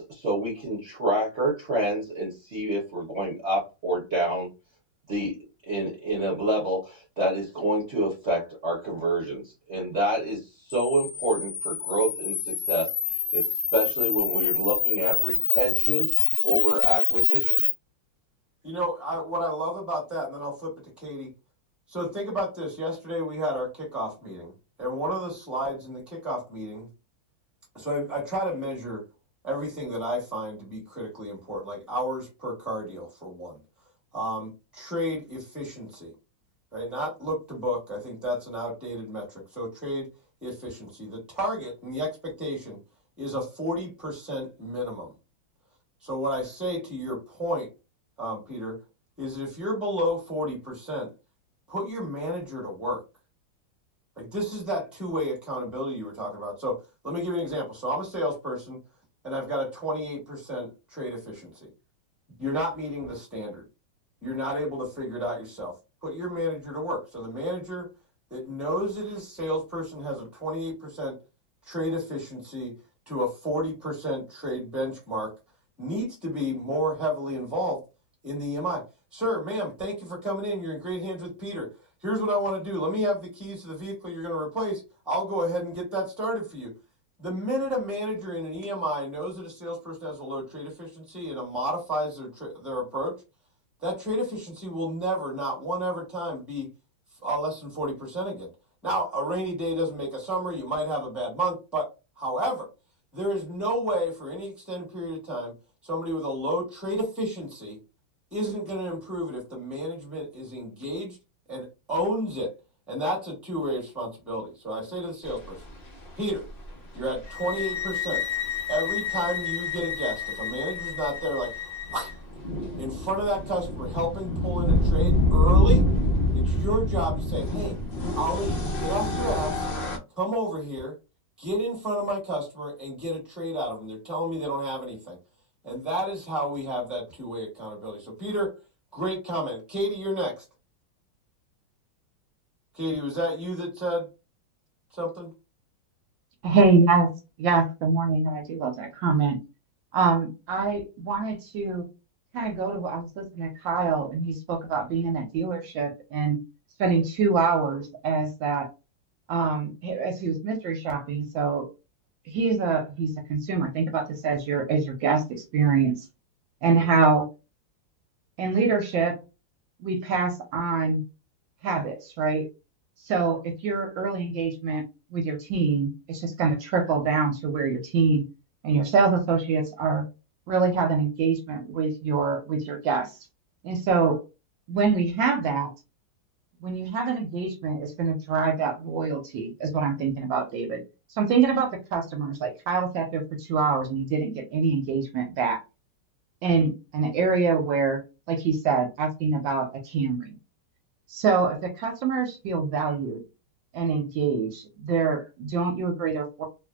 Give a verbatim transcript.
so we can track our trends and see if we're going up or down the in in a level that is going to affect our conversions. And that is so important for growth and success, especially when we're looking at retention over acquisition. You know, I, what I love about that, and then I'll flip it to Katie. So think about this. Yesterday we had our kickoff meeting, and one of the slides in the kickoff meeting, so I, I try to measure everything that I find to be critically important, like hours per car deal for one. Um, trade efficiency, right? Not look to book. I think that's an outdated metric. So trade efficiency. The target and the expectation is a forty percent minimum. So what I say to your point, um, Peter, is if you're below forty percent, put your manager to work. Like this is that two-way accountability you were talking about. So let me give you an example. So I'm a salesperson and I've got a twenty-eight percent trade efficiency. You're not meeting the standard. You're not able to figure it out yourself. Put your manager to work. So the manager that knows that his salesperson has a twenty-eight percent trade efficiency to a forty percent trade benchmark needs to be more heavily involved in the E M I. Sir, ma'am, thank you for coming in. You're in great hands with Peter. Here's what I want to do. Let me have the keys to the vehicle you're going to replace. I'll go ahead and get that started for you. The minute a manager in an E M I knows that a salesperson has a low trade efficiency and it modifies their, their approach, that trade efficiency will never, not one ever time, be uh, less than forty percent again. Now, a rainy day doesn't make a summer. You might have a bad month, but however, there is no way for any extended period of time somebody with a low trade efficiency isn't going to improve it if the management is engaged and owns it. And that's a two-way responsibility. So I say to the salesperson, Peter, you're at twenty-eight percent. Every time you get a guest, if a manager's not there, like, in front of that customer, helping pull in a trade early, it's your job to say, hey, Ollie, get off your ass, come over here, get in front of my customer, and get a trade out of them. They're telling me they don't have anything. And that is how we have that two-way accountability. So, Peter, great comment. Katie, you're next. Katie, was that you that said something? Hey, yes, yes, good morning. I do love that comment. Um, I wanted to kind of go to what I was listening to Kyle, and he spoke about being in that dealership and spending two hours as that, um, as he was mystery shopping. So he's a he's a consumer. Think about this as your as your guest experience, and how in leadership we pass on habits, right? So if your early engagement with your team, it's just going to trickle down to where your team and your sales associates are really have an engagement with your with your guests. And so when we have that, when you have an engagement, it's going to drive that loyalty is what I'm thinking about, David. So I'm thinking about the customers, like Kyle sat there for two hours and he didn't get any engagement back in an area where, like he said, asking about a Camry. So if the customers feel valued and engaged, they're, don't you agree, they're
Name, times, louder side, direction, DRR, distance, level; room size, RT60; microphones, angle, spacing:
voice 1, 0.0-4.5 5.1-5.4 5.7-13.5 13.7-16.1 16.4-17.6, right 1 dB, 45° right, -4 dB, 0.9 m, -28 dB
Camera, 10.7-17.7, left 8 dB, 75° left, 1.4 m, -25 dB
voice 2, 18.6-21.3 21.9-24.5 24.8-26.9 27.7-29.0 29.4-33.6 34.1-36.1 36.7-39.3 39.5-40.1 40.4-42.8 43.2-45.1 46.0-47.7 48.2-48.8 49.2-51.1 51.7-53.0 54.2-56.8 57.0-58.8 59.2-61.7 62.4-63.6 64.2-65.7 66.0-67.9 68.3-71.2 71.6-72.7 73.1-75.3 75.8-77.8 78.2-78.8 79.1-81.7 82.0-86.7 87.2-93.1 93.8-96.7 97.2-98.5 98.8-101.8 102.2-102.7 103.1-105.5 105.8-107.8 108.3-111.2 111.5-112.5 112.9-115.6 116.1-116.5 116.9-118.2 118.7-122.1 122.8-125.8 126.3-127.7 128.2-129.7 130.2-130.9 131.4-135.2 135.6-138.5 138.9-140.4 142.7-144.1 144.9-145.3, equal, ahead, -2 dB, 1.1 m, -31 dB
sound 1, 117.2-117.3 118.6-118.7 118.9-119.0 119.2-119.4 121.9-130.0, left 1 dB, 55° left, 0.6 m, -24 dB
sound 2, 117.3-122.2, left 9 dB, 30° left, 1.0 m, -32 dB
voice 3, 146.4-147.1 147.4-149.4 149.9-151.9 152.3-156.4 156.8-158.7 159.3-161.7 162.3-166.0 166.6-167.3 168.4-169.2 169.8-171.0 171.6-172.5 173.0-174.8 175.1-178.2 178.6-180.0 180.5-183.1 183.6-184.2 184.7-185.7 186.6-190.8 191.1-195.6 196.4-198.0 198.3-200.3 201.1-203.2 203.7-206.4, right 4 dB, 75° right, 4 dB, 1.3 m, -25 dB
3.1 x 2.5 x 2.3 m, 0.27 s
omnidirectional pair, 2.2 m